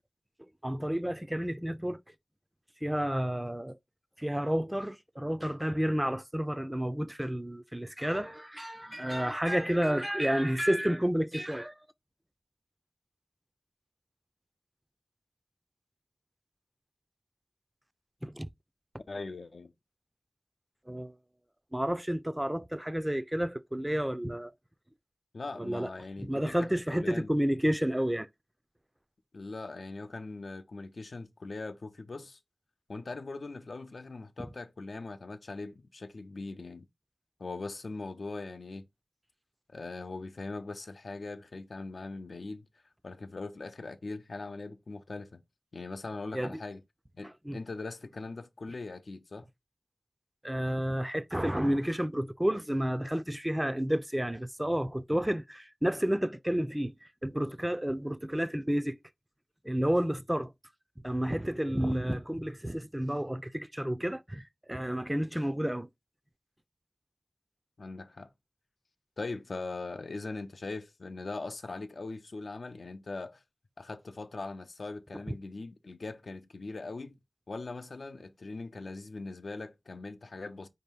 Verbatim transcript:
عن طريق بقى في كابينة نتورك فيها فيها راوتر. الراوتر ده بيرمي على السيرفر اللي موجود في ال في الاسكادا. آه حاجه كده يعني سيستم كومبلكس شويه. ايوه ايوه. آه ما اعرفش انت تعرضت لحاجه زي كده في الكليه ولا لا؟ ولا ما لا يعني ما دخلتش في حته الكوميونيكيشن قوي يعني. لا يعني هو كان كوميونيكيشن في الكليه بروفي بس، وانت عارف برضو ان في الاول وفي الاخر المحتوى بتاع الكليه ما يعتمدش عليه بشكل كبير يعني. هو بس الموضوع يعني ايه، آه هو بيفهمك بس الحاجه، بيخليك تتعامل معاها من بعيد، ولكن في الاول وفي الاخر اكيد الحياه العمليه بتكون مختلفه. يعني مثلا اقول لك على حاجه، انت درست الكلام ده في الكليه اكيد صح؟ أه حته الكوميونيكيشن بروتوكولز ما دخلتش فيها اندبس يعني، بس اه كنت واخد نفس اللي انت بتتكلم فيه، البروتوكول البروتوكولات البيزك اللي هو الستارت. اما حته الكومبلكس سيستم بقى واركتكتشر وكده أه ما كانتش موجوده قوي. عندك حق. طيب فاذا انت شايف ان ده اثر عليك قوي في سوق العمل؟ يعني انت اخدت فتره على ما تستوعب الكلام الجديد، الجاب كانت كبيره قوي، ولا مثلا التريننج كان لذيذ بالنسبه لك، كملت حاجات بسيطه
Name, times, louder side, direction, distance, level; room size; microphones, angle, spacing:
voice 1, 0.6-2.0 2.8-3.8 4.2-11.7 18.2-18.5 20.9-21.2 21.7-24.5 25.6-25.9 26.2-28.3 46.3-46.6 47.2-47.6 50.4-59.0 59.6-60.5 61.0-65.9 75.3-75.4, equal, 10° right, 0.4 m, -31 dB
voice 2, 19.1-19.7 25.3-27.3 29.3-32.4 32.9-36.9 37.4-38.9 39.7-42.7 43.0-45.4 45.7-46.8 47.1-49.5 67.8-68.3 69.2-73.4 73.8-77.2 77.5-80.7, left 3 dB, 80° left, 0.5 m, -41 dB
4.4 x 2.7 x 3.4 m
wide cardioid pair, 55°, 0 cm